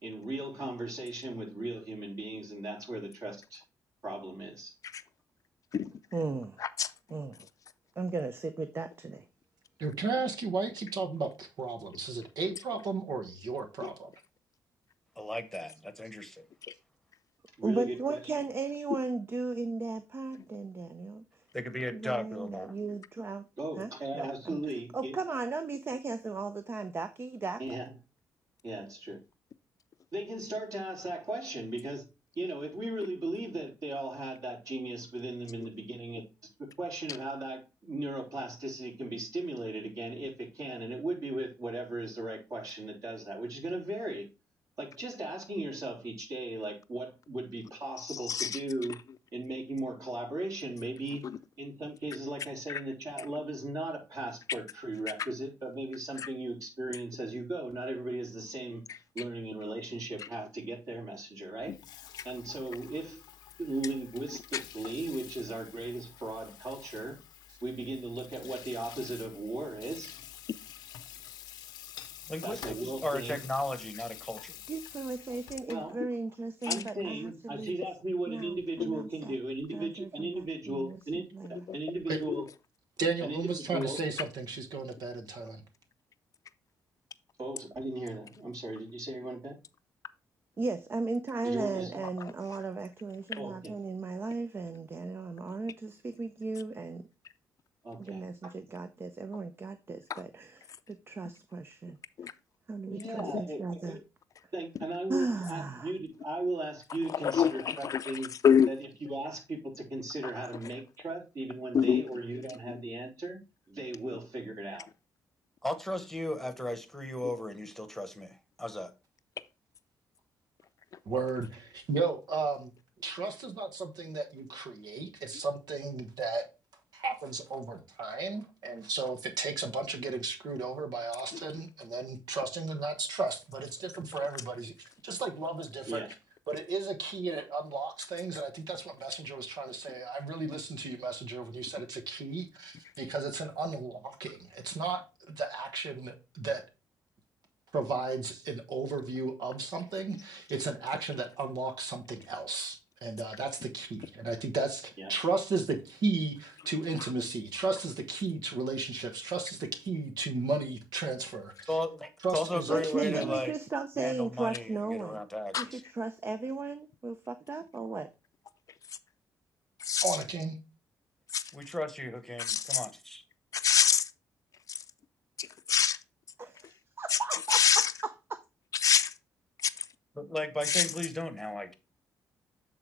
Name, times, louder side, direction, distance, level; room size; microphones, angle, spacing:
voice 1, 0.0-3.6 4.0-4.7 17.6-18.2 23.6-25.1 27.6-27.9 28.6-29.2 30.1-32.0 32.3-36.2 36.8-44.2 44.8-49.0 49.3-51.2 51.6-58.8 59.1-61.7 62.2-63.2 63.6-67.1 67.6-70.1 72.4-73.4 75.7-76.0 76.7-81.3 81.7-82.4 83.2-84.0 87.4-89.6 91.4-92.1 93.4-93.7 97.8-98.2 102.9-104.0 104.5-108.3 108.7-108.8 109.0-113.4 113.7-114.9 135.9-136.1 155.0-155.1, right 2 dB, 55° right, 3.5 m, -37 dB
voice 2, 6.1-6.6 7.1-7.5 8.0-9.3 17.6-21.2 21.9-23.5 23.8-24.6 24.9-27.6 74.7-77.7 78.3-79.3 79.7-81.6 90.6-97.0 98.0-102.0 102.7-104.0 105.1-105.9 162.7-165.2 165.6-168.1 176.4-178.1, right 3 dB, 35° right, 0.6 m, -36 dB
voice 3, 9.8-14.1 82.1-82.2 83.0-85.6 121.0-122.7 123.0-126.5 126.9-136.0 136.5-146.6 147.7-161.8 162.2-163.3 170.0-170.6, right 3 dB, 70° right, 1.2 m, -34 dB
voice 4, 15.2-16.5 21.5-22.7 72.3-74.6 115.6-118.9 161.7-163.5 164.0-165.8 171.5-173.2 180.2-181.7, left 1 dB, 5° left, 1.1 m, -36 dB
voice 5, 48.0-48.6 51.2-51.4 52.7-52.8 56.2-56.3 60.2-60.3 61.7-61.8 64.5-64.6 76.6-76.8 81.7-81.8 82.3-82.4 100.1-100.2 102.2-102.3 103.2-103.4 107.1-108.1 108.4-108.7 111.7-112.0 165.5-165.7 169.8-170.2 171.3-171.4 172.4-172.8 173.5-174.1 174.7-174.8 175.7-176.0 177.1-177.2 177.5-177.9 178.8-179.1 179.6-179.8 180.6-180.9, left 8 dB, 55° left, 0.5 m, -26 dB
Water tap faucet / Sink (filling or washing), 61.6-75.9, left 11 dB, 85° left, 0.7 m, -49 dB
7.7 x 3.9 x 4.6 m
cardioid pair, 75°, 7 cm